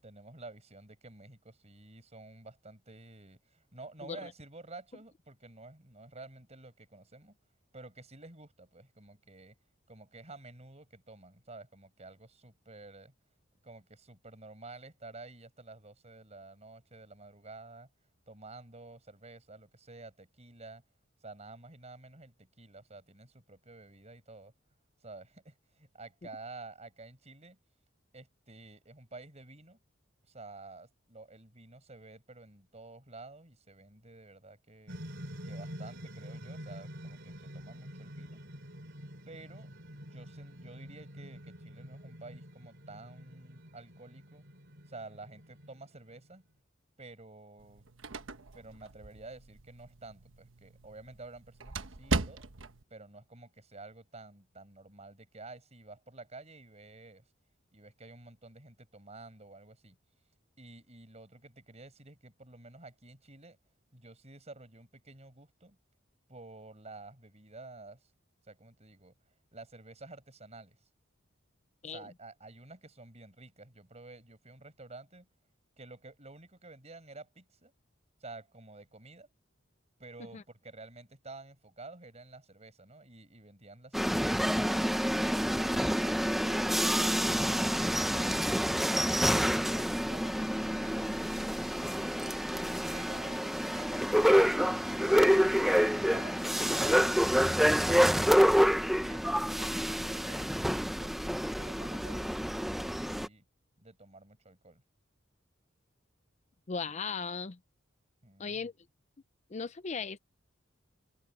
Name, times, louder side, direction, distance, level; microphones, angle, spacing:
voice 1, 0.0-7.4 7.7-9.6 9.9-13.1 13.6-17.9 18.3-20.8 21.2-24.5 25.0-27.6 28.1-29.8 30.3-35.0 35.4-38.4 39.3-39.7 40.0-44.4 44.9-46.4 47.0-47.8 48.5-52.4 52.9-57.2 57.7-60.0 60.6-63.6 63.9-65.8 66.3-68.1 68.4-69.1 69.5-70.8 71.8-75.3 75.8-77.7 78.2-79.3 80.0-85.0 85.4-88.3 88.7-94.0 94.8-98.5 99.0-101.1 101.6-103.4 103.8-104.8 108.2-108.7, right 2 dB, 35° right, 5.5 m, -51 dB
sound 1, 34.9-46.3, equal, 60° right, 4.0 m, -47 dB
sound 2, 47.6-52.8, right 3 dB, 75° right, 1.3 m, -39 dB
sound 3, 83.9-103.3, equal, ahead, 0.7 m, -27 dB
voice 2, 106.7-107.6 108.4-108.7 109.5-110.2, left 5 dB, 35° left, 0.5 m, -36 dB
head